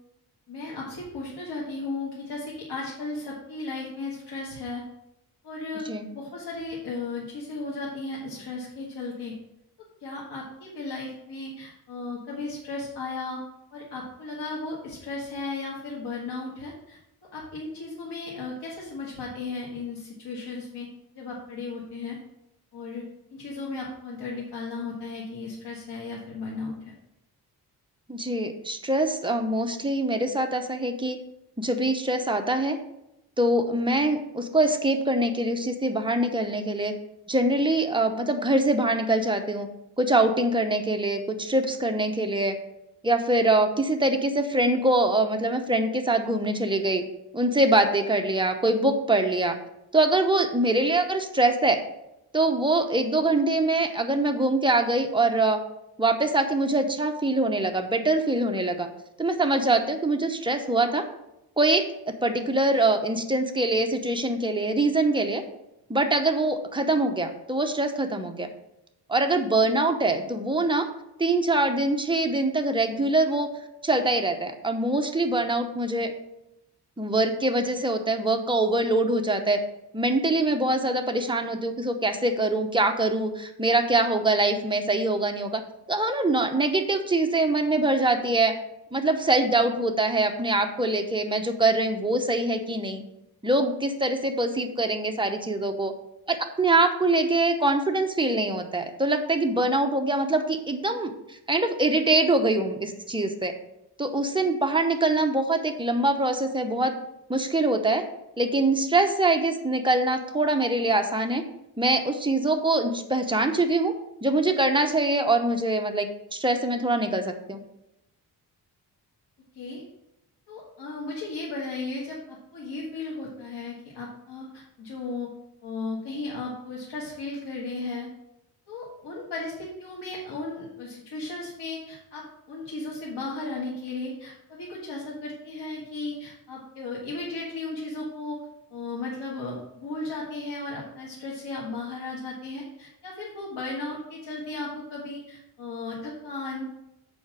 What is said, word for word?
मैं आपसे पूछना चाहती हूँ कि जैसे कि आजकल सबकी लाइफ में स्ट्रेस है और जी। बहुत सारी अ, चीज़ें हो जाती हैं स्ट्रेस के चलते। तो क्या आपकी भी लाइफ में अ, कभी स्ट्रेस आया और आपको लगा वो स्ट्रेस है या फिर बर्नआउट है? तो आप इन चीज़ों में अ, कैसे समझ पाते हैं इन सिचुएशंस में जब आप खड़े होते हैं और इन चीज़ों में आपको अंतर निकालना होता है कि ये स्ट्रेस है या फिर बर्नआउट है? जी, स्ट्रेस अ, मोस्टली मेरे साथ ऐसा है कि जब भी स्ट्रेस आता है, तो मैं उसको एस्केप करने के लिए, उस चीज़ से बाहर निकलने के लिए जनरली अ, मतलब घर से बाहर निकल जाती हूँ। कुछ आउटिंग करने के लिए, कुछ ट्रिप्स करने के लिए या फिर अ, किसी तरीके से फ्रेंड को अ, मतलब मैं फ्रेंड के साथ घूमने चली गई, उनसे बातें कर लिया, कोई बुक पढ़ लिया। तो अगर वो मेरे लिए अगर स्ट्रेस है, तो वो एक दो घंटे में अगर मैं घूम के आ गई और वापस आके मुझे अच्छा फ़ील होने लगा, बेटर फ़ील होने लगा, तो मैं समझ जाती हूँ कि मुझे स्ट्रेस हुआ था, कोई एक पर्टिकुलर अ, इंस्टेंस के लिए, सिचुएशन के लिए, रीज़न के लिए, बट अगर वो खत्म हो गया, तो वो स्ट्रेस खत्म हो गया। और अगर बर्नआउट है, तो वो ना तीन चार दिन, छह दिन तक रेगुलर वो चलता ही रहता है और मोस्टली बर्नआउट मुझे वर्क के वजह से होता है, वर्क का ओवरलोड हो जाता है। मेंटली मैं बहुत ज़्यादा परेशान होती हूँ कि इसको कैसे करूँ, क्या करूँ, मेरा क्या होगा लाइफ में, सही होगा, नहीं होगा। तो हाँ ना, न नेगेटिव चीज़ें मन में भर जाती है, मतलब सेल्फ डाउट होता है अपने आप को लेके, मैं जो कर रही हूँ वो सही है कि नहीं? लोग किस तरह से पर्सीव करेंगे सारी चीज़ों को? और अपने आप को लेके कॉन्फिडेंस फील नहीं होता है, तो लगता है कि बर्नआउट हो गया मतलब कि एकदम काइंड ऑफ इरिटेट हो गई हूँ इस चीज़ से। तो उससे बाहर निकलना बहुत एक लंबा प्रोसेस है, बहुत मुश्किल होता है, लेकिन स्ट्रेस से आई गेस निकलना थोड़ा मेरे लिए आसान है। मैं उस चीज़ों को ज पहचान चुकी हूँ, जो मुझे करना चाहिए और मुझे मतलब स्ट्रेस से मैं थोड़ा निकल सकती हूँ। ओके। तो अ, मुझे ये बताइए जब आपको ये फ़ील होता है कि आपका जो अ, कहीं आप स्ट्रेस फ़ील कर रहे हैं, तो उन परिस्थितियों में, उन सिचुएशंस में आप उन चीज़ों से बाहर आने के लिए कभी कुछ ऐसा करते हैं कि आप इमिडिएटली उन चीज़ों को अ, मतलब अ, भूल जाते हैं और अपना स्ट्रेस से आप बाहर आ जाते हैं? या फिर वो बर्नआउट के चलते आपको कभी अ, थकान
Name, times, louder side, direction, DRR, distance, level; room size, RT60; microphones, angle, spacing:
voice 1, 0.5-4.8 5.4-5.9 6.1-9.3 10.0-13.4 13.7-17.0 17.3-20.9 21.1-22.2 22.7-23.0 23.3-26.9 119.5-119.8 120.5-125.3 125.6-128.1 128.7-138.4 138.7-146.6, left 3 dB, 90° left, -4 dB, 1.6 m, -35 dB
voice 2, 28.1-31.2 31.6-32.8 33.4-36.9 37.3-39.7 40.0-42.5 43.0-47.0 47.3-49.6 49.9-51.8 52.3-55.6 56.0-58.9 59.2-61.0 61.6-61.8 62.2-65.4 65.9-68.5 69.1-70.9 71.2-73.5 73.8-76.1 77.0-79.6 79.9-85.6 85.9-88.5 88.9-93.0 93.4-95.9 96.3-103.5 104.0-106.9 107.3-108.0 108.4-111.4 111.8-113.9 114.2-117.6, right 2 dB, 10° right, 5 dB, 0.9 m, -24 dB
7.0 x 5.0 x 6.2 m, 0.88 s
wide cardioid pair, 110°, 40 cm